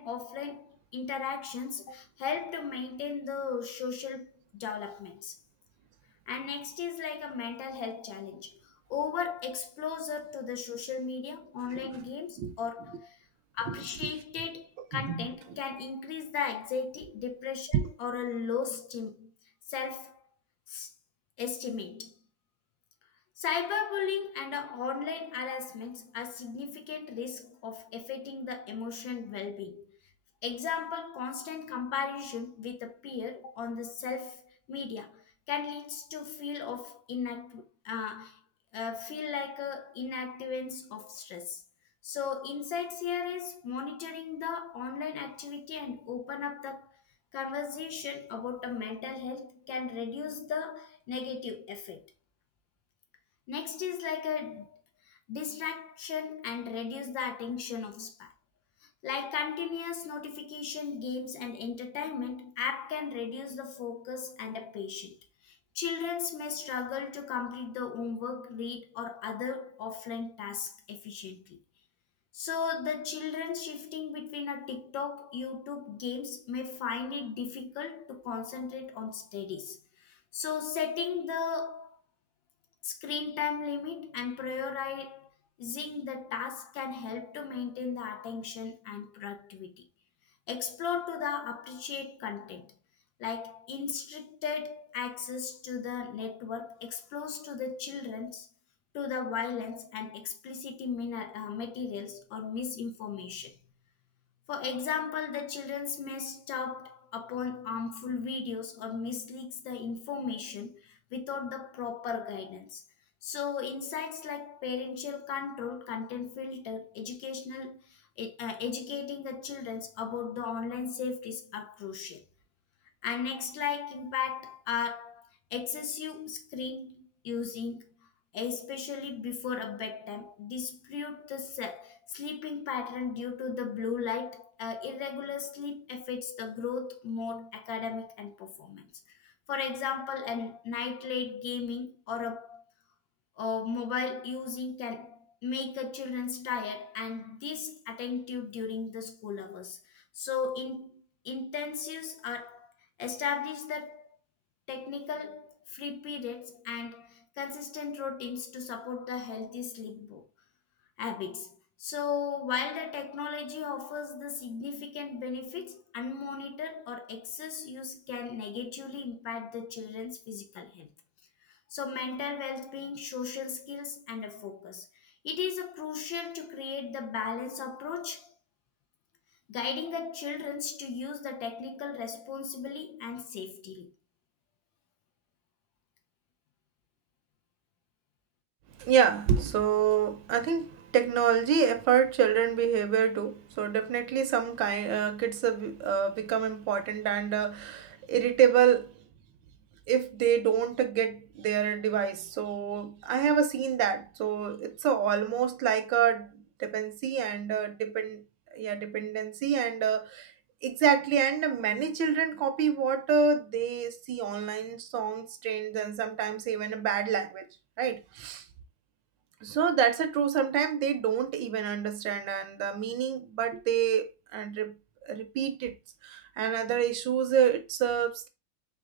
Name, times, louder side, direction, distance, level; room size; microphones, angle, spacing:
voice 1, 0.0-4.3 4.6-5.4 6.3-13.2 13.5-19.3 19.7-20.2 20.7-20.9 21.4-22.1 23.4-29.9 30.4-38.4 38.7-41.6 42.0-47.0 47.3-52.1 53.5-58.3 59.0-65.2 65.4-71.6 72.3-82.0 82.8-85.3 85.6-89.7 90.5-92.7 93.2-98.5 98.9-103.6 104.5-112.8 113.2-122.2 123.0-127.9 128.3-138.9 139.2-142.6 143.4-151.0 151.2-152.7 153.0-154.1 154.7-160.3 161.0-170.9 171.5-178.3 179.5-183.9, left 6 dB, 80° left, 1.5 m, -36 dB
voice 2, 188.8-198.9 199.9-208.2 208.5-210.3 210.6-217.5 217.8-218.5 219.4-225.8 226.0-228.3, right 8 dB, 75° right, 1.2 m, -27 dB
4.1 x 3.4 x 2.4 m
omnidirectional pair, 2.1 m